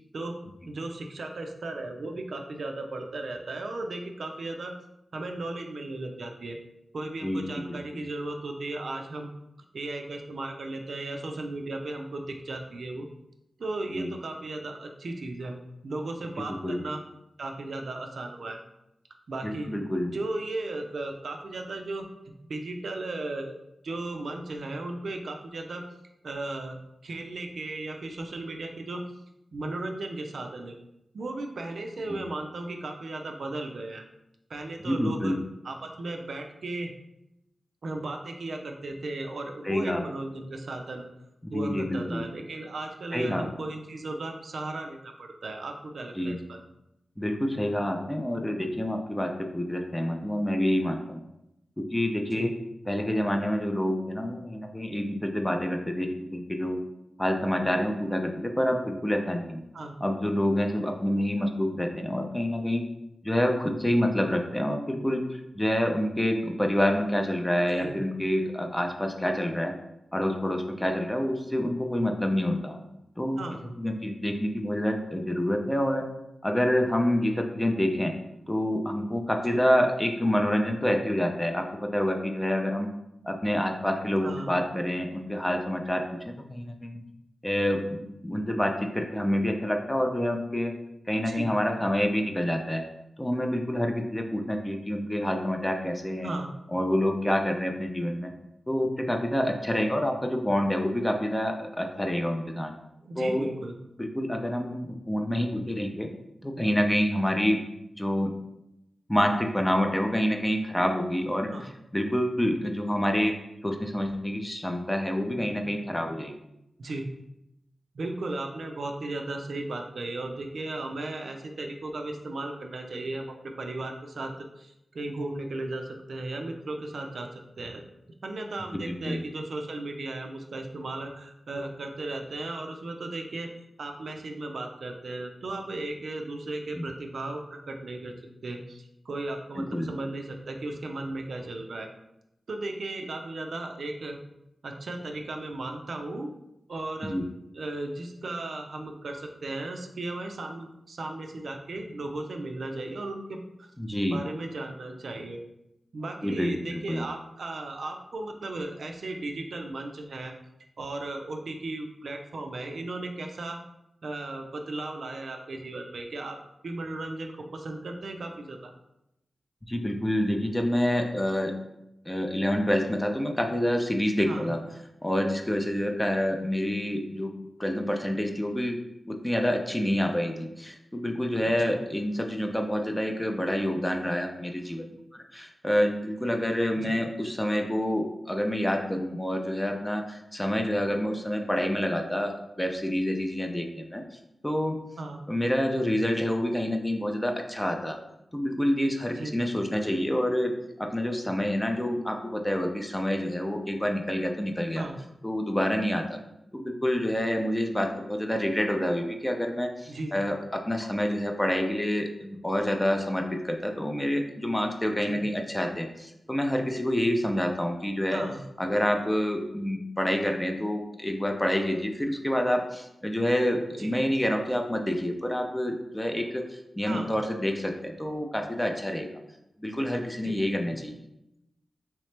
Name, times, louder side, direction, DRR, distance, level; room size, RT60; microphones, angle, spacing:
voice 1, 0.7-4.7 5.1-6.6 6.9-9.3 9.7-13.1 13.6-15.6 15.8-17.0 17.4-18.6 19.3-19.7 20.1-22.1 22.4-23.6 23.8-25.9 26.2-29.0 29.5-30.8 31.1-34.1 34.5-35.4 35.6-36.9 37.8-41.0 41.5-46.6 52.3-52.5 59.7-59.9 67.7-68.0 73.4-73.6 79.5-79.6 84.2-84.5 91.2-91.5 96.2-96.5 103.0-103.8 111.5-111.7 116.8-117.1 117.9-127.8 128.2-133.5 133.8-138.1 138.4-141.9 142.5-144.2 144.6-146.3 146.7-147.2 147.5-153.7 154.1-155.4 155.9-160.3 160.8-163.6 164.0-168.7 174.3-174.5 181.6-181.8 186.8-187.0 195.0-195.2 199.1-199.3 204.7-205.0 209.9-210.2 215.0-215.2 218.1-218.4 223.8-224.0 226.9-227.1 230.2-230.3, right 2 dB, 75° right, 4 dB, 0.4 m, -36 dB
voice 2, 7.2-7.8 13.9-14.1 16.5-16.8 19.4-20.1 32.1-32.2 34.8-35.4 39.6-40.0 41.4-42.3 43.1-43.4 46.2-46.4 47.2-51.2 51.8-52.5 52.9-56.8 57.2-59.6 60.0-62.8 63.2-69.7 70.1-72.8 73.2-73.4 73.8-76.1 76.4-78.1 78.5-82.9 83.2-87.0 87.4-90.7 91.1-92.9 93.2-96.3 96.7-98.3 98.7-102.7 103.2-103.5 104.0-106.1 106.4-107.6 108.0-108.3 109.1-113.3 113.6-116.3 128.8-129.2 136.8-136.9 139.7-139.9 147.0-147.2 153.8-154.2 156.2-157.0 169.7-171.5 172.1-174.6 175.0-177.3 177.6-178.8 179.1-194.2 194.4-194.8 195.3-198.0 198.3-204.8 205.2-206.2 206.5-218.2 218.6-229.1 229.6-231.0, equal, 10° left, 3 dB, 0.4 m, -27 dB
3.2 x 2.9 x 3.2 m, 0.85 s
wide cardioid pair, 90°, 0 cm